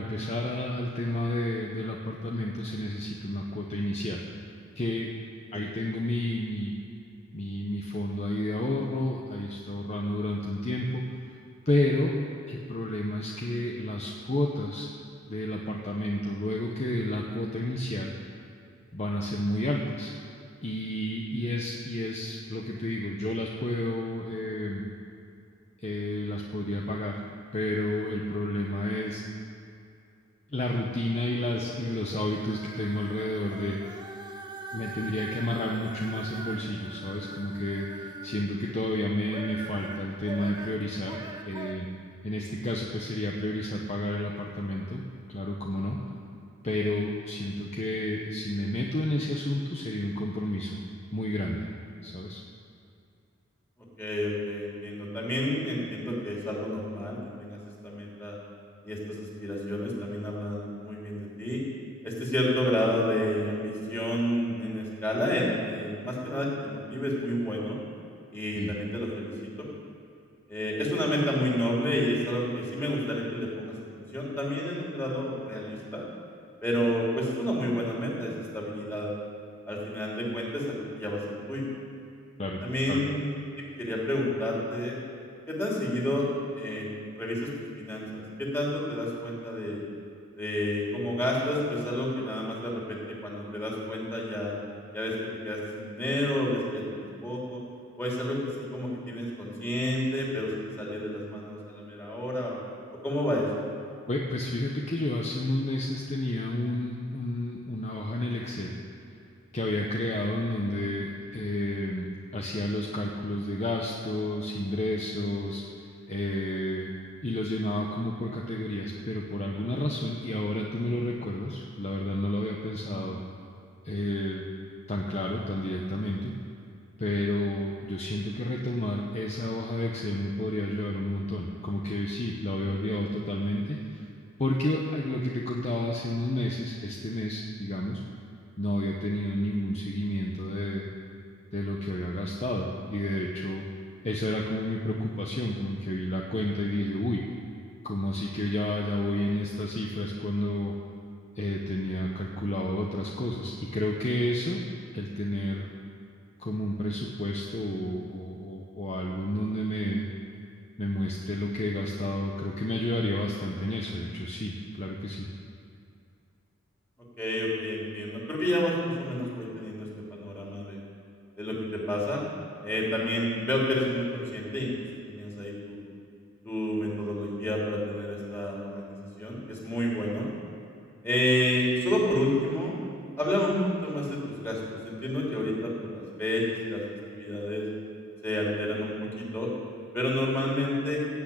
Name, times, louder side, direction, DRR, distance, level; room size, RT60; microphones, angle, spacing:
voice 1, 0.0-4.2 4.8-5.1 5.5-6.8 7.3-11.0 11.7-12.2 12.5-14.9 15.3-18.1 18.9-20.2 20.6-24.8 25.8-27.2 27.5-29.2 30.5-34.0 34.7-41.2 41.5-41.9 42.2-45.0 45.3-46.0 46.6-50.8 51.1-51.7 52.0-52.4 68.6-68.7 82.4-82.6 82.9-83.0 104.1-108.7 109.5-112.1 112.3-115.6 116.1-116.9 117.2-123.2 123.8-124.5 124.9-126.3 127.0-134.1 134.4-138.0 138.6-140.9 141.5-143.6 144.0-147.2 147.8-150.7 151.3-154.6 154.9-155.7 156.4-160.2 160.8-165.3, left 1 dB, 35° left, 0 dB, 0.9 m, -31 dB
sound 1, 31.3-38.7 39.2-41.7, right 2 dB, 20° right, 0.9 m, -42 dB
voice 2, 54.0-57.6 57.8-58.4 58.8-61.6 62.0-67.8 68.3-69.7 70.5-76.0 76.6-79.1 79.7-81.2 81.5-81.7 82.6-85.0 85.5-86.3 86.5-87.5 87.8-89.8 90.3-94.5 94.9-97.6 98.0-98.4 98.7-100.5 100.8-102.6 103.0-103.5 167.2-170.8 171.4-172.2 172.6-174.7 175.1-175.8 176.4-180.3 181.0-182.7 183.2-186.8 187.1-187.6 188.2-189.5 189.9-191.0, left 1 dB, 10° left, -4 dB, 3.1 m, -30 dB
16.5 x 6.2 x 8.6 m, 2.4 s
head